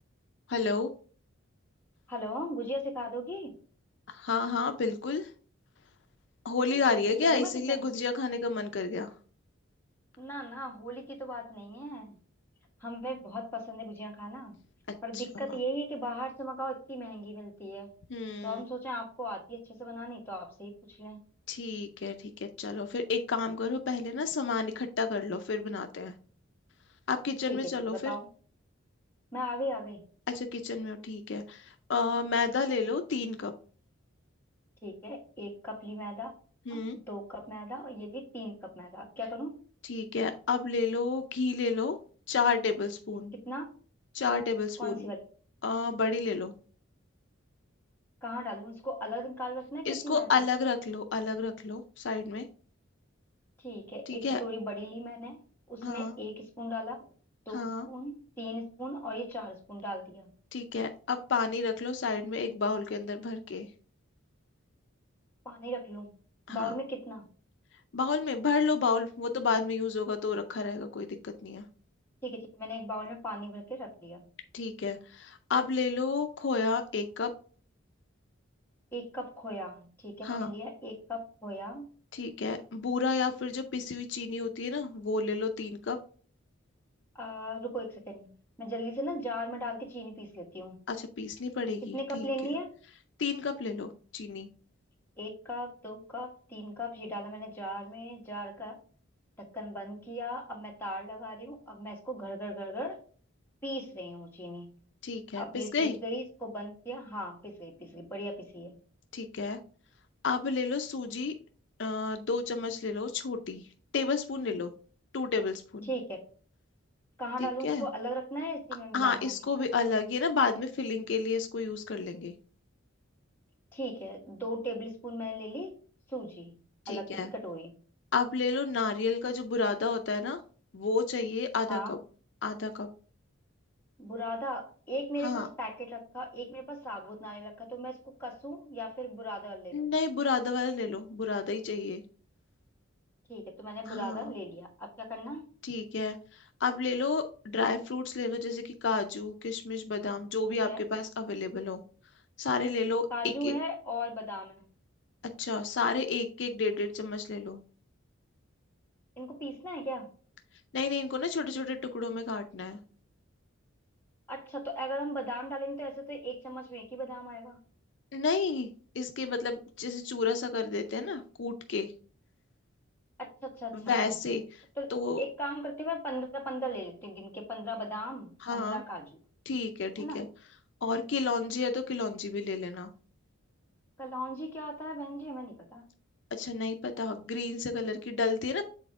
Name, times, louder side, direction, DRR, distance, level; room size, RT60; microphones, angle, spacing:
voice 1, 0.5-0.9 4.1-5.3 6.4-9.1 15.1-15.2 18.1-18.6 21.5-26.1 27.1-28.1 30.3-33.5 36.7-37.0 39.8-42.0 42.3-43.3 44.1-45.1 45.6-46.6 49.9-52.5 54.1-54.4 55.8-56.1 57.5-57.9 60.5-63.7 66.5-66.7 67.9-71.7 74.5-77.3 80.2-80.5 82.1-86.0 90.9-92.3 93.2-94.5 105.0-106.0 109.1-109.6 110.2-111.3 111.8-113.6 113.9-114.7 115.1-115.9 117.4-117.9 118.9-122.3 126.9-127.3 128.1-130.4 130.7-132.0 132.4-132.9 135.2-135.5 139.7-142.0 143.9-144.3 145.6-151.8 152.4-153.1 153.4-153.5 155.4-157.6 160.7-162.8 168.1-168.7 169.0-171.9 173.7-174.6 174.9-175.2 178.4-178.8 179.5-180.3 180.8-182.9 186.3-188.6, left 4 dB, 60° left, 7 dB, 0.5 m, -31 dB
voice 2, 2.1-3.5 6.9-7.8 10.2-12.2 12.8-14.6 15.0-17.9 18.4-21.2 27.5-27.6 28.0-28.3 29.3-30.0 34.8-36.3 36.7-39.6 43.5-43.7 44.8-45.2 48.2-50.3 53.6-55.4 55.7-57.1 57.4-60.3 65.4-66.1 66.5-67.3 72.2-74.2 78.9-81.8 87.1-90.8 91.9-92.7 95.2-98.8 99.4-103.0 103.6-104.7 105.3-108.7 115.8-116.2 117.2-119.3 123.7-125.7 126.1-126.5 126.9-127.7 131.7-131.9 134.0-139.9 143.3-145.4 150.7-150.8 153.1-154.7 159.2-160.1 164.3-167.6 173.2-174.1 174.7-174.9 175.2-179.1 180.0-180.2 184.0-185.8, equal, 10° left, -2 dB, 1.5 m, -38 dB
7.2 x 4.2 x 3.5 m, 0.41 s
head